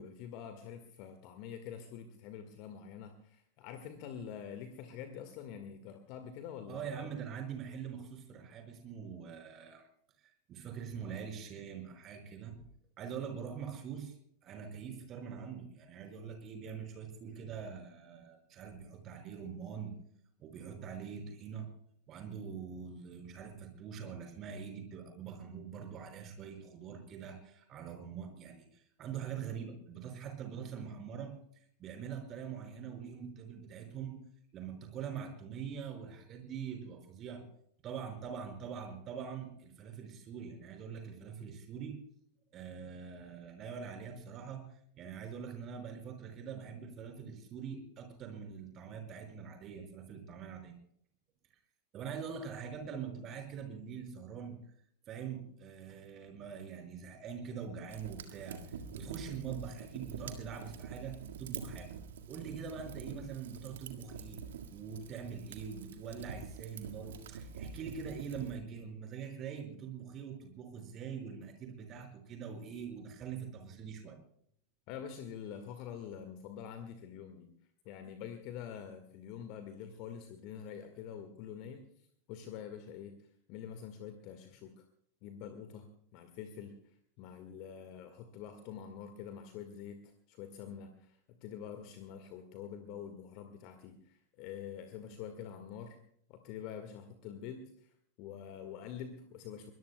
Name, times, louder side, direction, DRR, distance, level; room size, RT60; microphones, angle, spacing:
voice 1, 0.0-7.1 74.9-77.5 77.8-81.8 82.3-83.1 83.5-84.8 85.2-85.9 86.1-86.7 87.2-96.0 96.3-97.9 98.2-99.7, left 8 dB, 45° left, 8 dB, 1.6 m, -46 dB
voice 2, 6.7-9.9 10.5-12.6 13.0-14.1 14.4-19.9 20.4-21.7 22.1-31.3 31.8-34.2 34.5-37.4 37.8-42.0 42.5-44.6 45.0-50.7 51.9-54.6 55.1-62.0 62.3-64.4 64.7-74.2, right 7 dB, 30° right, 4 dB, 5.0 m, -44 dB
Fire, 57.9-68.5, right 6 dB, 60° right, 1.7 m, -46 dB
23.0 x 21.0 x 2.2 m, 0.65 s
figure-of-eight pair, 90°, 0 cm